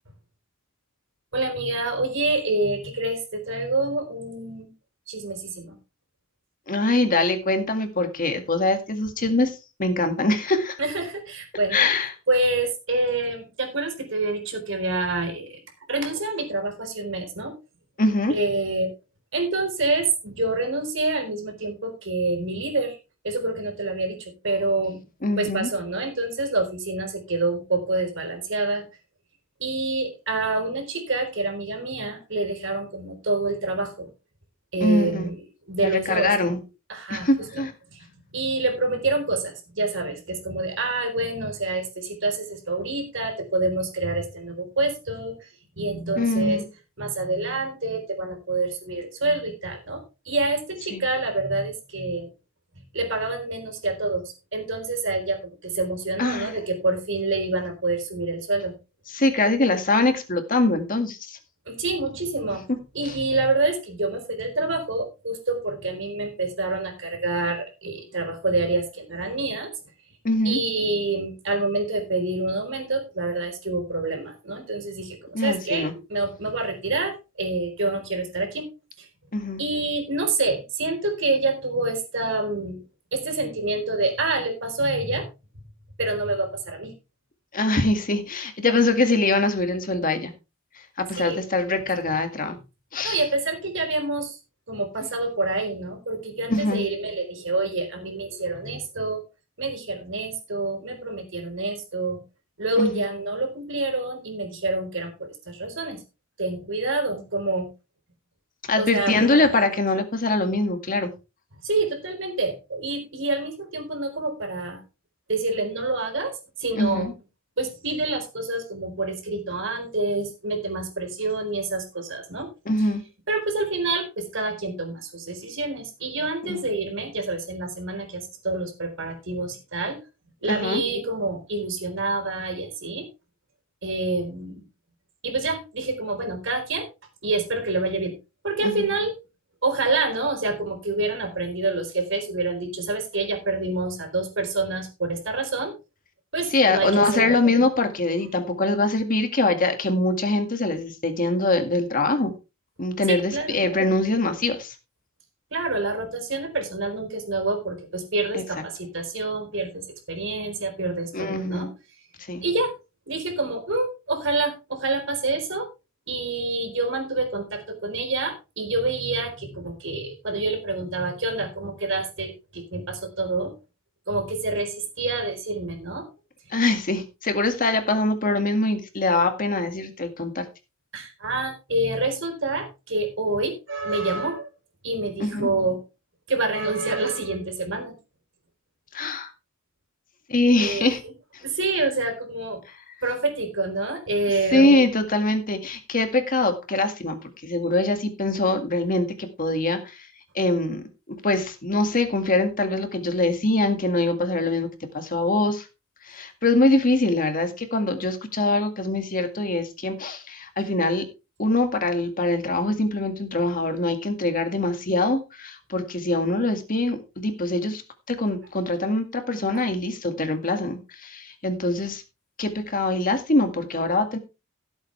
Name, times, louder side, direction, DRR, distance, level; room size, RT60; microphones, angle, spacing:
voice 1, 1.3-4.7 5.1-5.8 10.8-11.9 12.3-15.6 15.9-17.5 18.3-18.9 19.3-23.0 23.2-25.0 25.4-28.8 29.6-34.1 34.7-35.4 35.7-36.5 36.9-37.6 37.9-45.5 45.8-46.7 47.0-52.3 52.9-58.7 61.7-62.6 62.9-69.7 70.4-78.7 79.0-79.1 79.6-82.8 83.1-85.3 86.0-86.9 91.2-91.4 91.7-92.2 93.0-94.4 94.7-99.2 99.6-102.2 102.6-106.0 106.4-107.7 108.8-109.3 111.6-114.8 115.3-117.1 117.6-122.5 123.3-130.0 130.4-133.1 133.8-134.6 135.2-136.9 137.2-138.2 138.4-139.2 139.6-145.7 146.3-147.4 153.1-153.6 155.5-161.7 162.4-162.8 163.1-165.7 166.1-173.5 174.1-176.1 180.9-184.5 184.8-185.8 186.3-188.0 190.6-190.9 191.4-192.6 193.0-194.8 219.5-219.6, right 2 dB, 65° right, 4 dB, 4.4 m, -27 dB
voice 2, 6.7-9.5 9.8-10.8 11.7-12.1 18.0-18.3 25.2-25.7 34.8-35.3 35.8-36.6 37.1-37.7 46.2-46.7 50.9-51.0 56.2-56.5 59.1-61.4 62.7-62.8 63.0-63.1 70.2-70.6 75.3-75.9 79.3-79.6 87.5-90.3 91.0-92.6 92.9-93.2 96.5-96.9 102.8-103.1 108.7-111.1 116.7-117.1 122.7-123.0 126.5-126.6 130.5-130.8 138.6-138.9 146.5-152.3 152.8-154.7 158.3-158.4 161.1-161.7 162.3-162.4 176.5-180.5 185.2-185.5 188.9-189.3 190.3-191.0 194.5-197.2 197.4-200.1 200.3-204.7 204.9-205.7 206.0-211.1 211.4-217.8 218.1-222.0 222.4-224.2, left 2 dB, 40° left, 8 dB, 2.0 m, -23 dB
16.5 x 8.1 x 3.3 m, 0.28 s
head